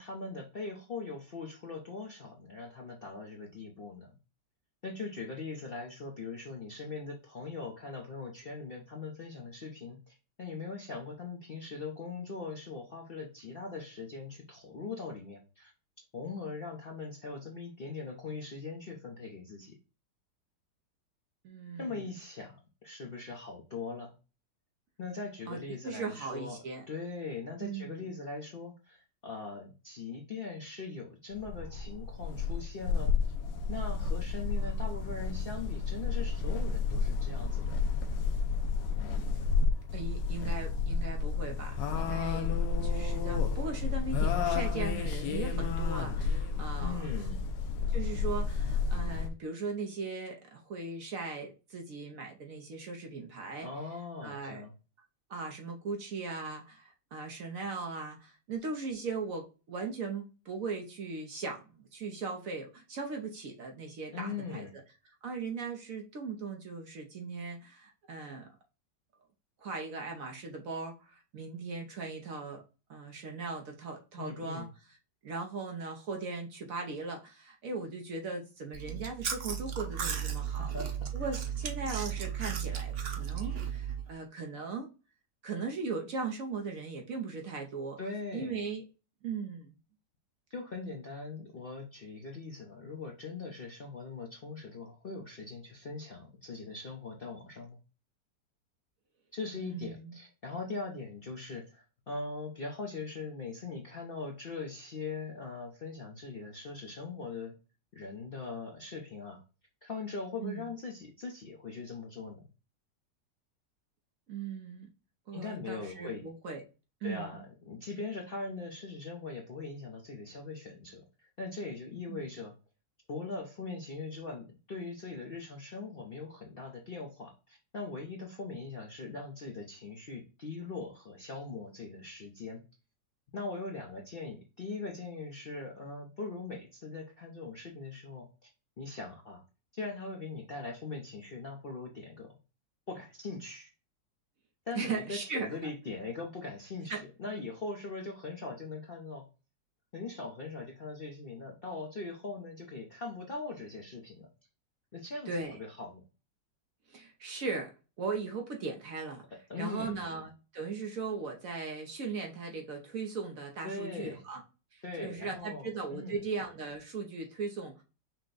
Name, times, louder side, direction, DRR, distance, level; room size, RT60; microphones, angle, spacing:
voice 1, 0.0-4.1 4.8-15.7 16.1-19.8 21.8-24.1 25.0-26.6 26.9-33.1 33.7-37.9 46.8-47.4 53.6-54.7 64.1-64.7 74.2-74.7 80.6-80.9 88.0-88.6 90.5-97.8 99.3-107.5 107.9-109.4 109.8-112.5 115.3-116.2 117.0-122.5 123.1-132.6 133.3-138.5 138.8-139.4 139.7-142.4 142.9-143.7 144.7-149.2 149.9-154.3 154.9-155.3 155.6-156.0 159.5-160.0 163.6-164.2 164.8-166.2, left 4 dB, 50° left, -1 dB, 0.7 m, -41 dB
voice 2, 21.4-22.1 25.5-26.8 27.6-28.0 39.9-47.0 47.9-53.7 54.2-54.6 55.3-64.7 65.2-68.5 69.6-72.6 72.9-74.7 75.2-80.7 81.1-84.9 85.4-88.0 88.3-88.8 89.2-89.8 99.6-100.2 110.4-110.7 114.3-114.9 115.3-116.6 117.0-117.4 122.1-122.3 144.7-145.5 146.9-147.0 155.3-155.6 156.9-159.2 159.6-164.4 164.7-167.8, right 4 dB, 60° right, 2 dB, 1.0 m, -38 dB
sound 1, 31.3-49.3, left 4 dB, 80° left, 1.3 m, -31 dB
Chewing mastication, 78.7-84.1, right 8 dB, 90° right, 0.5 m, -35 dB
6.0 x 2.2 x 3.8 m, 0.32 s
omnidirectional pair, 1.9 m